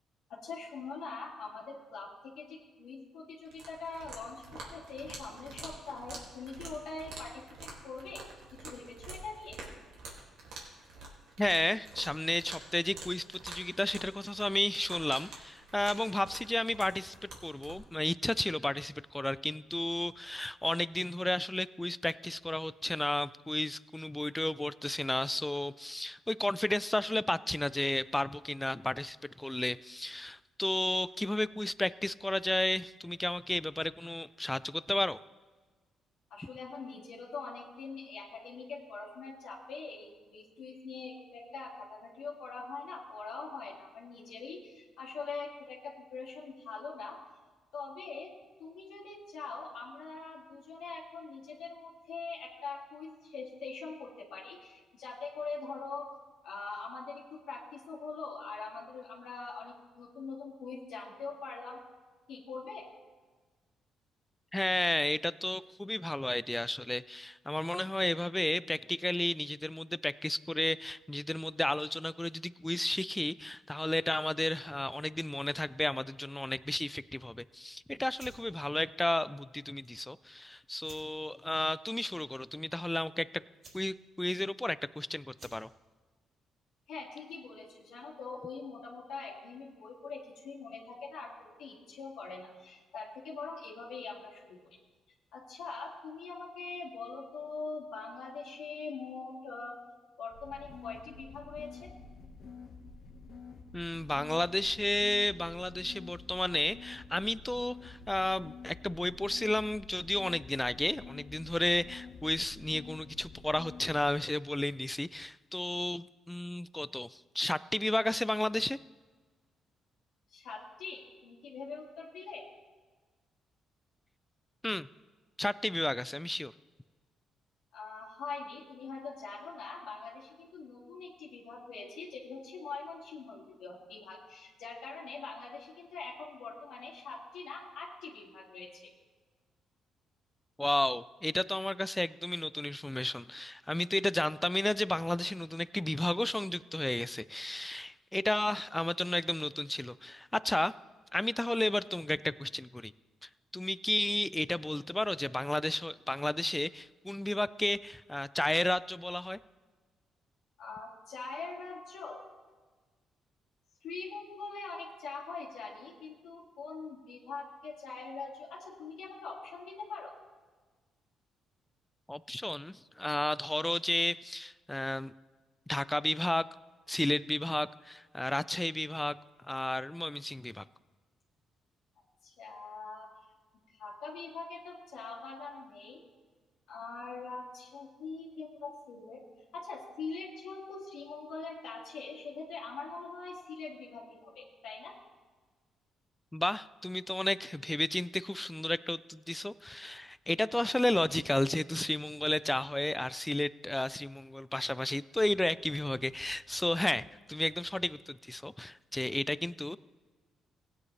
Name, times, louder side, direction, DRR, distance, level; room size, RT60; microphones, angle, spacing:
voice 1, 0.3-2.1 2.4-8.2 8.5-9.6 36.3-47.2 47.7-48.3 48.6-56.1 56.4-61.8 62.3-62.9 86.9-94.6 95.3-99.8 100.2-101.9 120.3-122.4 127.7-138.9 160.6-162.2 163.8-170.1 182.2-183.1 183.8-186.0 186.7-189.2 189.5-194.9, left 4 dB, 80° left, -4 dB, 2.0 m, -43 dB
sound 1, 3.5-17.8, right 2 dB, 80° right, 2.2 m, -48 dB
voice 2, 11.4-35.2 64.5-83.4 83.7-85.7 103.7-118.8 124.6-124.9 125.4-126.5 140.6-150.7 151.1-152.9 153.2-159.4 172.1-175.1 175.7-176.5 176.9-179.2 179.5-180.6 196.3-209.8, left 1 dB, 10° left, 17 dB, 0.3 m, -32 dB
sound 2, 78.1-87.6, right 2 dB, 50° right, 3.9 m, -60 dB
sound 3, 100.3-114.0, left 4 dB, 60° left, 1.3 m, -49 dB
16.5 x 9.6 x 3.2 m, 1.3 s
cardioid pair, 90°, 0 cm